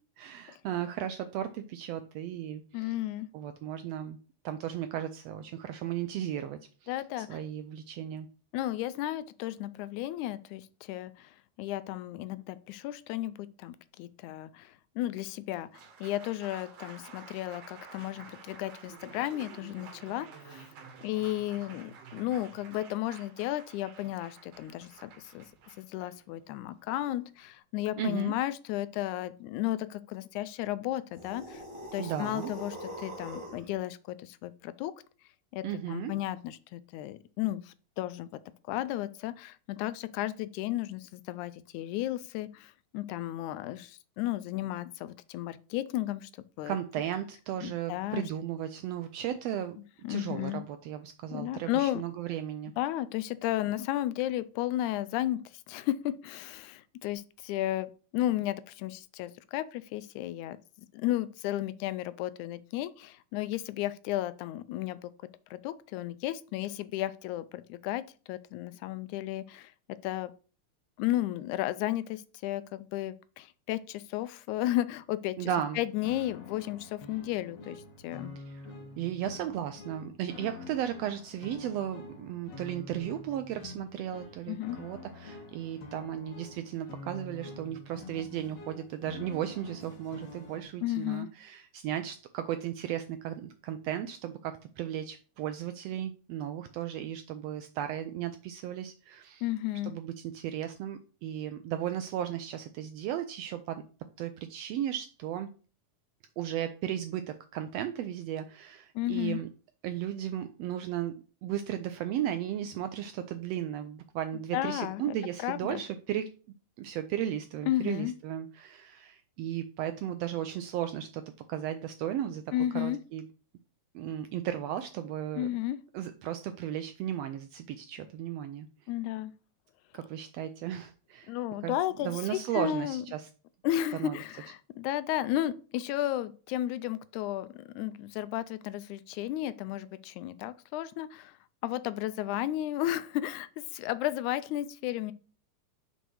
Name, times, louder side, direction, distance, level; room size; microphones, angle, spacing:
voice 1, 0.2-2.9 3.3-4.2 4.4-6.9 7.2-8.3 28.0-28.3 32.0-32.5 35.6-36.1 46.7-49.8 50.1-52.7 75.4-75.8 78.5-78.6 79.0-99.4 99.9-103.8 104.2-105.5 106.4-109.5 109.8-111.1 111.4-116.3 116.8-121.2 121.5-122.4 122.7-123.2 123.9-125.5 125.9-128.7 129.9-131.3 131.6-131.7 132.0-133.3 134.0-134.1, right 11 dB, 80° right, 1.5 m, -35 dB
voice 2, 2.7-3.3 6.9-7.4 8.5-11.3 11.6-15.7 16.0-20.7 21.0-25.5 25.8-31.6 31.9-34.9 35.5-38.4 38.7-46.3 46.6-46.8 47.6-48.2 50.0-50.6 51.3-52.0 52.8-60.6 60.9-65.1 65.5-68.0 68.3-69.7 70.0-70.3 71.0-75.5 75.8-78.3 84.5-84.8 90.8-91.3 99.4-99.9 109.0-109.4 114.5-115.8 117.7-118.1 122.5-123.0 125.4-125.8 128.9-129.3 131.3-133.1 133.6-141.4 141.6-143.5 143.7-145.1, left 14 dB, 85° left, 2.0 m, -33 dB
Applause, 15.3-27.6, right 5 dB, 65° right, 2.1 m, -51 dB
sound 1, 31.1-33.7, right 1 dB, 15° right, 1.0 m, -42 dB
sound 2, 76.0-90.6, left 3 dB, 65° left, 2.5 m, -47 dB
6.3 x 4.0 x 6.1 m
omnidirectional pair, 3.4 m